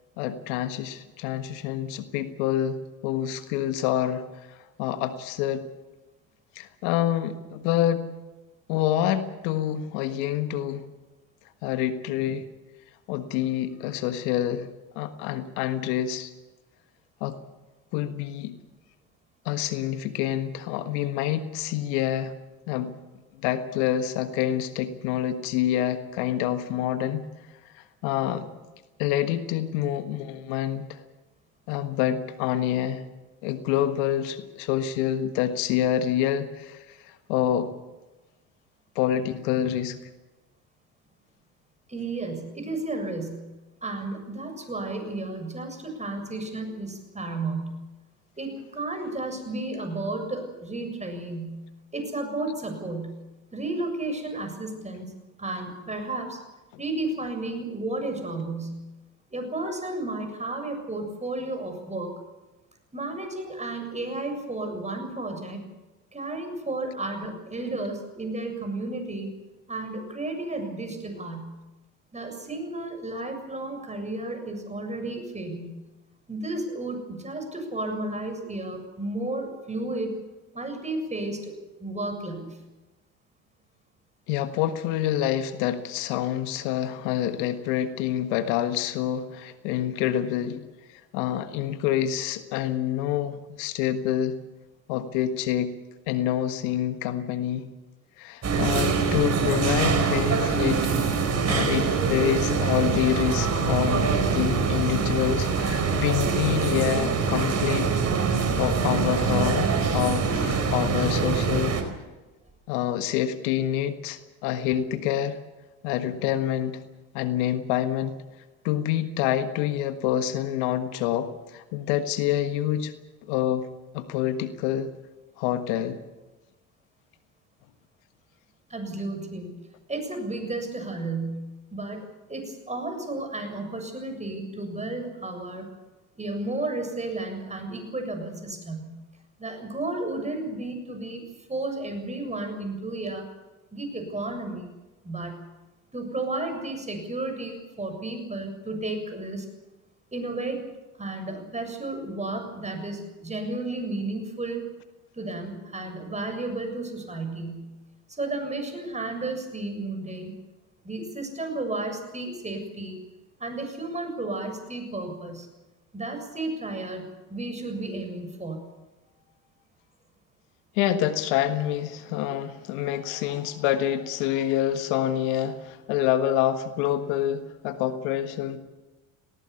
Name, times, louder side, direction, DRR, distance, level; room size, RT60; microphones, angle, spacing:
voice 1, 0.2-4.3 4.8-5.6 6.5-8.1 8.7-10.8 11.6-12.5 13.1-14.7 14.9-16.3 17.2-17.4 17.9-18.6 19.4-22.3 22.7-22.9 23.4-27.3 27.7-28.5 29.0-31.0 31.7-33.0 33.4-37.7 38.9-40.1 84.3-90.6 90.9-94.4 94.9-95.7 96.1-97.7 98.2-100.9 101.5-107.9 108.3-111.8 112.7-115.4 115.8-116.8 117.1-118.2 118.6-122.9 123.3-123.7 123.9-124.9 125.4-126.0 170.7-178.6, left 11 dB, 75° left, 9 dB, 1.6 m, -27 dB
voice 2, 41.9-43.4 43.8-47.8 48.4-51.6 51.9-53.1 53.5-55.1 55.4-56.4 56.8-58.8 59.3-62.1 62.9-65.6 66.1-69.3 69.7-71.5 72.1-75.8 76.3-80.2 80.5-82.6 128.7-129.6 129.9-131.4 131.7-135.7 136.1-139.0 139.4-141.2 141.5-143.3 143.7-144.7 145.0-145.4 145.9-149.5 150.1-150.7 150.9-154.7 155.1-157.7 158.1-160.3 160.8-163.0 163.4-165.5 165.9-168.6, right 2 dB, 15° right, 5 dB, 7.3 m, -33 dB
sound 1, 98.4-111.8, right 5 dB, 40° right, 4.8 m, -24 dB
19.5 x 18.0 x 8.5 m, 1.1 s
hypercardioid pair, 70°, 39 cm